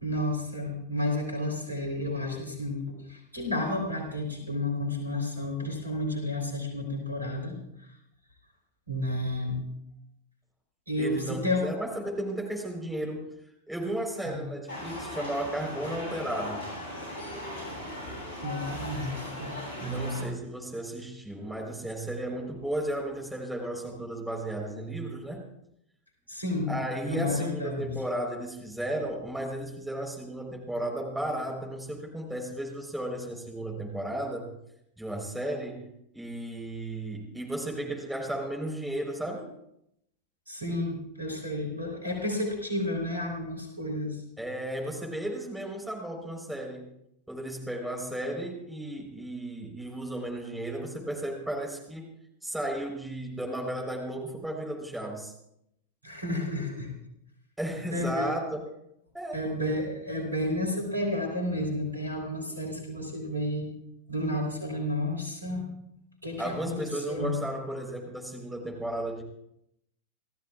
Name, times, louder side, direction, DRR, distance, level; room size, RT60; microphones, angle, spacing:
voice 1, 0.0-7.6 8.9-9.6 10.9-11.7 14.2-14.4 18.4-20.4 26.3-26.7 27.0-28.0 40.5-44.2 56.0-56.9 57.9-58.3 59.3-63.7 64.1-65.7 66.2-67.4, left 1 dB, 85° right, 2 dB, 3.8 m, -31 dB
voice 2, 11.0-13.3 13.7-16.7 19.8-25.4 26.7-34.5 35.0-35.9 36.1-39.5 44.4-46.9 47.3-52.1 52.4-55.3 57.6-58.6 59.1-59.4 66.4-69.2, right 1 dB, 5° right, 0 dB, 4.1 m, -34 dB
sound 1, 14.7-20.2, left 1 dB, 60° left, 7.9 m, -38 dB
29.5 x 14.0 x 2.4 m, 0.77 s
figure-of-eight pair, 90°, 0 cm